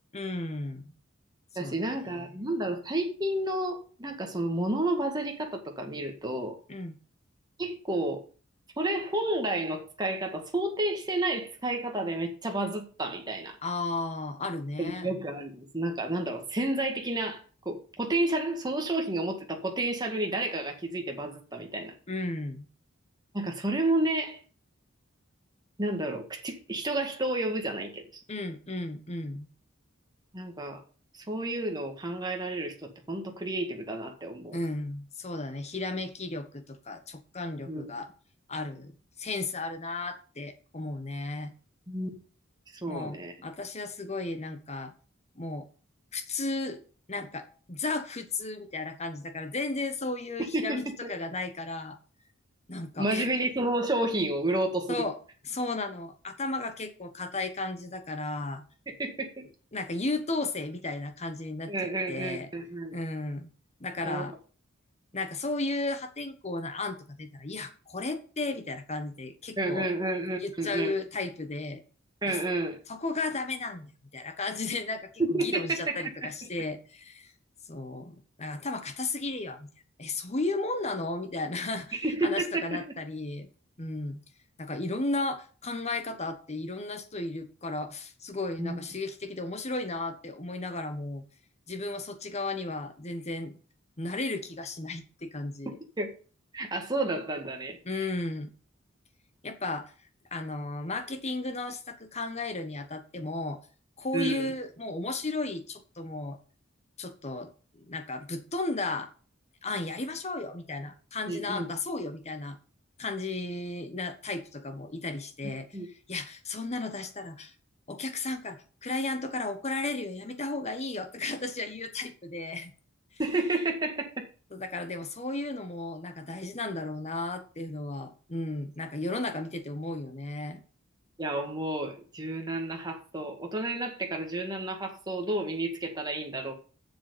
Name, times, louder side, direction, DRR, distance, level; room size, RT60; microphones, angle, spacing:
voice 1, 0.1-0.9 1.6-1.8 6.7-7.0 13.6-15.1 22.1-22.7 28.3-29.5 34.5-38.1 38.5-41.5 42.9-44.9 45.3-45.7 46.1-46.8 47.1-52.0 52.7-53.3 54.9-55.2 55.4-58.6 59.7-61.7 62.1-62.5 62.9-63.5 63.8-64.3 65.1-69.9 70.4-71.8 72.2-72.4 72.9-77.3 77.7-79.7 80.0-83.5 83.8-84.2 84.6-91.3 91.7-93.6 94.0-95.8 97.8-98.5 99.4-99.9 100.3-103.6 104.0-106.4 107.0-109.1 109.6-112.6 113.0-115.7 116.1-117.5 117.9-122.7 124.5-130.6, left 2 dB, 35° left, 8 dB, 1.3 m, -34 dB
voice 2, 1.6-6.6 7.6-8.2 8.8-13.6 14.8-21.9 23.3-24.4 25.8-28.2 30.3-30.8 31.1-34.6 37.7-37.9 41.9-42.2 42.7-43.3 50.4-51.1 53.0-55.1 59.0-59.3 61.7-63.0 64.0-64.3 69.6-70.9 72.2-72.8 75.2-76.3 81.9-82.8 88.6-88.8 96.0-96.1 96.5-98.1 104.1-104.5 111.3-111.7 115.7-115.9 123.2-124.2 131.2-136.5, right 1 dB, 20° right, 3 dB, 1.9 m, -31 dB
7.5 x 7.2 x 6.9 m, 0.39 s
head